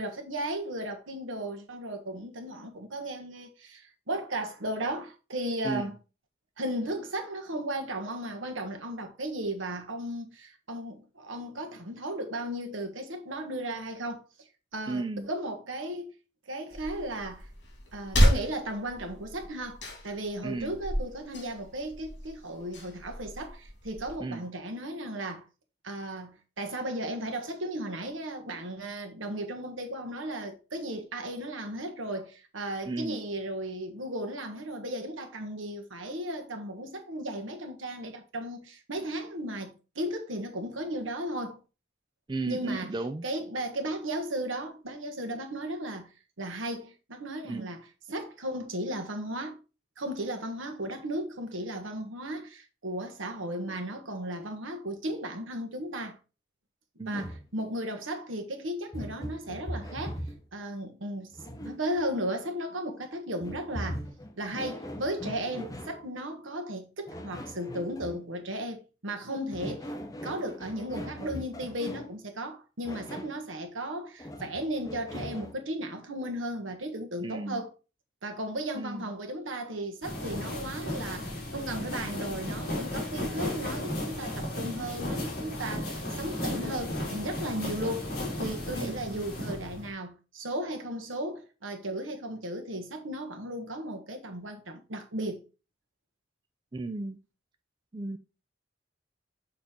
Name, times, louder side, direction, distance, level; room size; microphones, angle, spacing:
voice 1, 0.0-5.9 6.6-14.2 14.7-16.1 16.5-17.5 17.9-25.4 25.8-41.6 42.5-42.9 43.2-46.1 46.4-49.6 50.0-56.2 57.0-60.2 60.5-61.3 61.6-64.0 64.4-69.9 70.2-77.7 78.2-88.1 88.4-95.4, right 1 dB, 90° right, 1.3 m, -35 dB
voice 2, 14.9-15.3 20.4-20.7 24.2-24.4 32.8-33.2 42.3-43.3 47.4-47.7 57.0-57.3 77.2-77.6 78.7-79.1 88.7-89.3 96.7-97.2 97.9-98.2, right 2 dB, 25° right, 0.4 m, -34 dB
sound 1, 16.7-24.2, equal, 65° left, 2.8 m, -31 dB
sound 2, 57.1-57.5 58.9-60.5 61.3-62.0 63.4-66.0 67.1-68.2 69.3-72.2 72.8-73.4 74.2-75.6, equal, 20° left, 0.7 m, -40 dB
sound 3, 80.0-89.9, left 1 dB, 50° left, 2.8 m, -35 dB
6.5 x 4.2 x 4.3 m
head